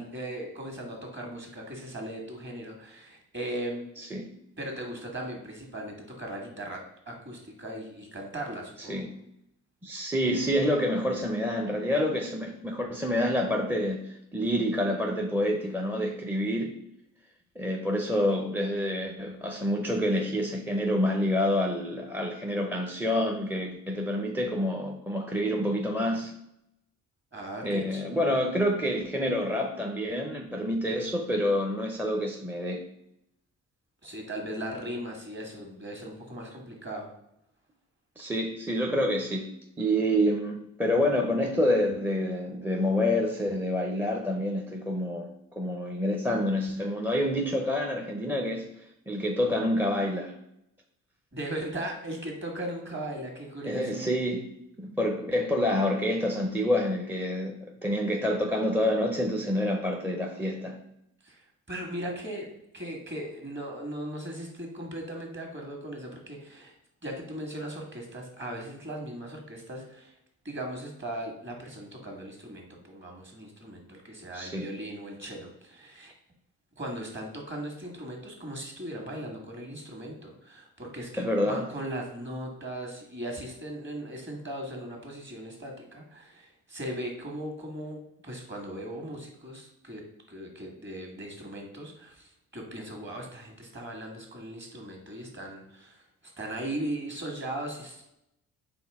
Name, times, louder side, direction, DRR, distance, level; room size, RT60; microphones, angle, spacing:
voice 1, 0.0-3.9 4.6-9.0 27.3-28.0 34.0-37.1 51.3-54.0 61.2-62.5 62.7-66.7 67.0-70.1 70.4-76.1 76.8-96.0 96.4-98.1, right 1 dB, 30° right, 1 dB, 1.7 m, -38 dB
voice 2, 4.0-4.3 8.8-9.1 9.8-16.7 17.6-26.3 27.6-32.8 38.2-39.5 39.8-48.7 49.1-50.4 53.6-54.5 54.8-57.6 57.8-60.8 74.3-74.7 81.2-81.7, left 1 dB, 5° right, 2 dB, 0.5 m, -28 dB
4.3 x 3.5 x 3.5 m, 0.81 s
cardioid pair, 70°, 37 cm